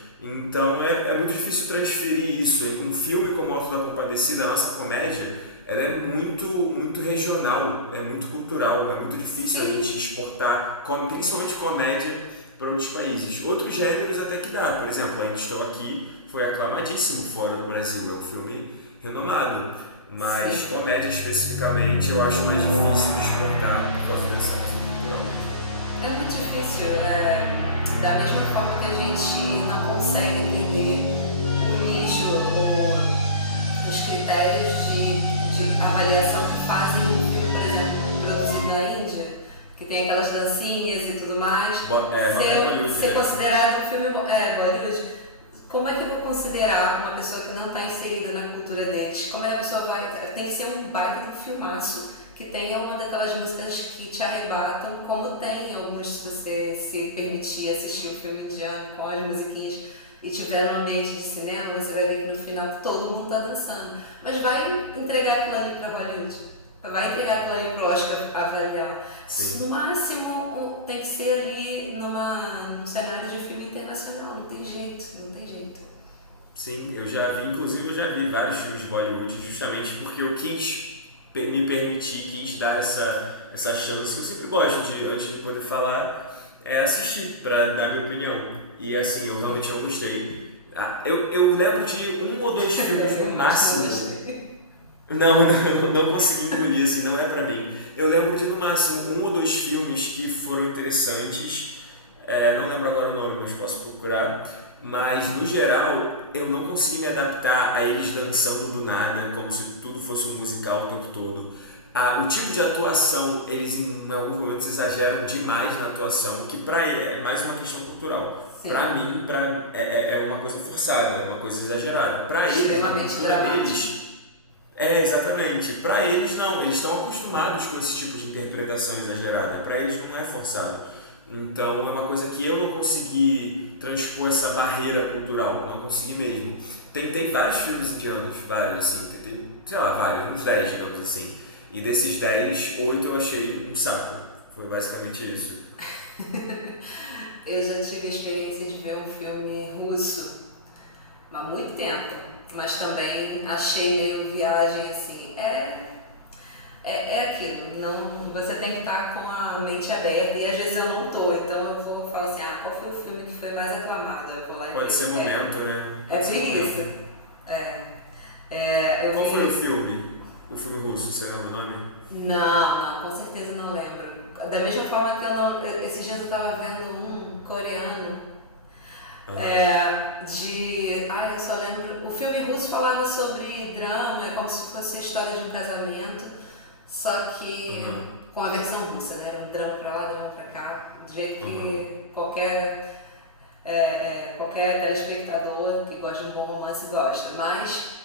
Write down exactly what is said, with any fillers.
Então é, é muito difícil transferir isso. Em um filme como Auto da Compadecida, a nossa comédia, ela é muito, muito regional, é muito cultural, é muito difícil a gente exportar, principalmente comédia, para outros países. Outros gêneros até que dá, por exemplo, Ainda Estou Aqui foi aclamadíssimo fora do Brasil, é um filme renomado, mas Sim. comédia especificamente eu acho mais difícil de exportar por causa dessa questão cultural. É muito difícil, é, da mesma forma que a gente não consegue entender o nicho ou os critérios de, de avaliação que fazem um filme, por exemplo, produzido na Índia, que tem aquelas dancinhas e tudo mais, é, ser, ser considerado um filme é, Bollywood. Como é que eu vou considerar uma pessoa que não está inserida na cultura deles? Como é que a pessoa vai... Tem que ser um baita de um filmaço, que tenha uma daquelas músicas que te arrebatam, como tem alguns, se você se permitir assistir um filme indiano com as musiquinhas e tiver no ambiente de cinema, você vai ver que no final todo mundo está dançando. Mas vai entregar aquilo ali para Hollywood? Vai entregar aquilo ali para o Oscar avaliar? Sim. No máximo tem que ser ali numa, num cenário de filme internacional, não tem jeito, não tem jeito. Sim, eu já vi, inclusive eu já vi vários filmes de Bollywood justamente porque eu quis me permitir, quis dar essa, essa chance que eu sempre gosto de, antes de poder falar, é assistir, para dar minha opinião. E assim, eu realmente não gostei. Ah, eu, eu lembro de um ou dois filmes no máximo. Não, não, não consegui engolir, assim, não é pra mim. Eu lembro de no máximo um ou dois filmes que foram interessantes, é, não lembro agora o nome, mas posso procurar. Mas no geral, eu não consegui me adaptar a eles dançando do nada, como se tudo fosse um musical o tempo todo. Ah, o tipo de atuação, eles em alguns momentos exageram demais na atuação, que pra ele é mais uma questão cultural. Sim. Pra mim, pra, é, é uma coisa forçada, é uma coisa exagerada. Pra eles, pra eles É, exatamente. Para eles não, eles estão acostumados com esse tipo de interpretação exagerada. Para eles não é forçado. Então é uma coisa que eu não consegui transpor essa barreira cultural, não consegui mesmo. Tem, tem vários filmes indianos, vários, assim, tem, tem, sei lá, vários, uns dez, digamos assim. E desses dez, oito eu achei um saco. Foi basicamente isso. Eu já tive a experiência de ver um filme russo há muito tempo. Mas também achei meio viagem, assim, é, é, é aquilo, não, você tem que estar com a mente aberta e às vezes eu não tô, então eu vou falar assim, ah, qual foi o filme que foi mais aclamado? Eu vou lá Pode e ser momento, é, né? É por isso. É, é, eu qual vi... foi o filme? O filme russo, você lembra o nome? Não, não, com certeza não lembro. Da mesma forma que eu não, esses dias eu estava vendo um coreano, É, de. Ah, eu só lembro. O filme russo falava sobre drama, é como se fosse a história de um casamento, só que uhum. com a versão russa, né? Era um drama pra lá, drama pra cá, do jeito que uhum. qualquer, é, é, qualquer telespectador que gosta de um bom romance gosta. Mas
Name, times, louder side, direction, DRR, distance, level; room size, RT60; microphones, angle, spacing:
voice 1, 0.2-5.3 5.7-12.2 12.6-16.0 16.3-18.7 19.0-19.7 20.1-25.5 41.8-43.2 69.3-69.6 76.6-80.8 81.3-86.1 86.6-88.5 88.8-90.3 90.7-94.1 95.1-101.6 102.3-104.5 104.8-118.4 118.7-123.9 124.8-144.2 144.6-145.6 164.7-166.7 169.1-170.1 170.5-171.8 179.3-179.6 187.7-188.0 191.4-191.7, left 1 dB, 35° left, -1 dB, 0.6 m, -25 dB
voice 2, 9.3-9.9 20.3-20.7 26.0-31.2 31.6-33.1 33.8-38.0 38.2-41.9 42.4-45.2 45.5-52.1 52.4-66.4 66.8-75.7 89.5-89.7 92.6-94.4 96.2-96.7 105.3-105.4 118.6-118.9 122.5-123.7 145.8-150.4 150.8-150.9 151.3-155.9 156.4-165.4 166.1-166.9 167.5-167.9 168.1-169.5 172.1-178.2 178.8-186.6 186.9-188.0 188.3-192.9 193.6-197.9, left 1 dB, 80° left, -3 dB, 1.2 m, -27 dB
sound 1, 20.8-38.6, left 1 dB, 15° left, 1.0 m, -25 dB
4.0 x 3.3 x 3.4 m, 1.2 s
figure-of-eight pair, 165°, 19 cm